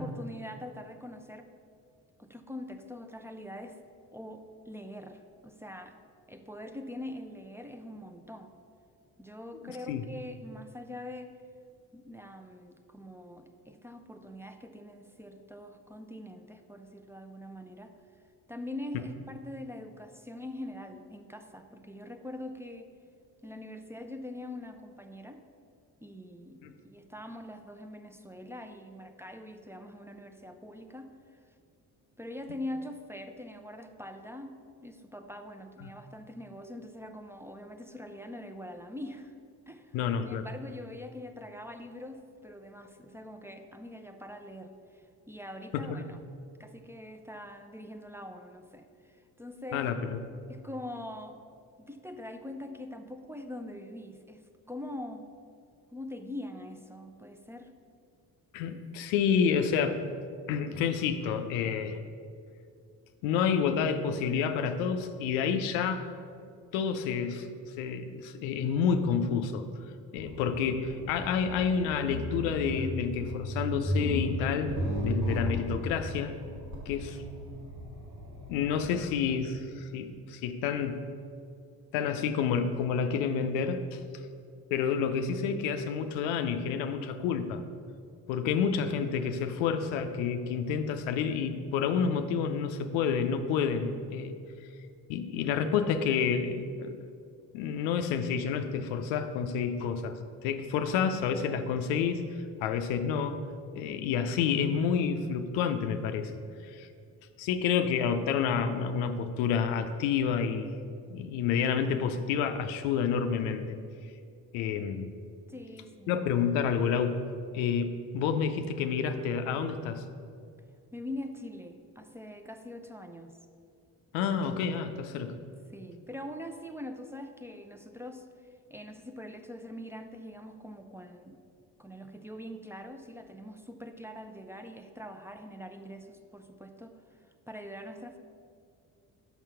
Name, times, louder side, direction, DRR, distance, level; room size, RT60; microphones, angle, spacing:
voice 1, 0.0-1.5 2.2-3.8 4.1-6.0 6.3-8.5 9.2-11.4 11.9-17.9 18.5-22.9 23.4-25.4 26.0-31.1 32.2-34.6 34.8-39.3 39.7-40.0 40.3-46.2 46.6-49.9 50.5-51.4 51.8-54.4 54.7-55.3 55.9-57.7 115.5-116.3 120.9-123.4 125.7-128.3 128.7-131.4 131.8-137.0 137.5-138.2, left 1 dB, 5° right, 6 dB, 0.6 m, -43 dB
voice 2, 9.6-10.0 26.6-26.7 35.8-35.9 39.9-40.5 45.7-46.0 49.7-50.2 58.5-60.0 60.5-62.0 63.2-66.0 66.7-67.5 67.8-69.7 70.1-74.7 75.0-76.3 76.9-77.2 78.5-81.1 81.9-84.0 84.7-87.6 88.3-94.3 95.1-97.0 97.5-102.2 102.6-103.4 103.7-106.3 106.6-106.9 107.4-110.7 111.1-113.8 114.5-115.1 116.1-117.2 117.5-120.0 124.1-125.4, left 6 dB, 85° left, 8 dB, 0.6 m, -29 dB
sound 1, 70.2-79.3, equal, 85° right, 2.0 m, -35 dB
5.8 x 5.8 x 5.5 m, 2.3 s
hypercardioid pair, 45°, 46 cm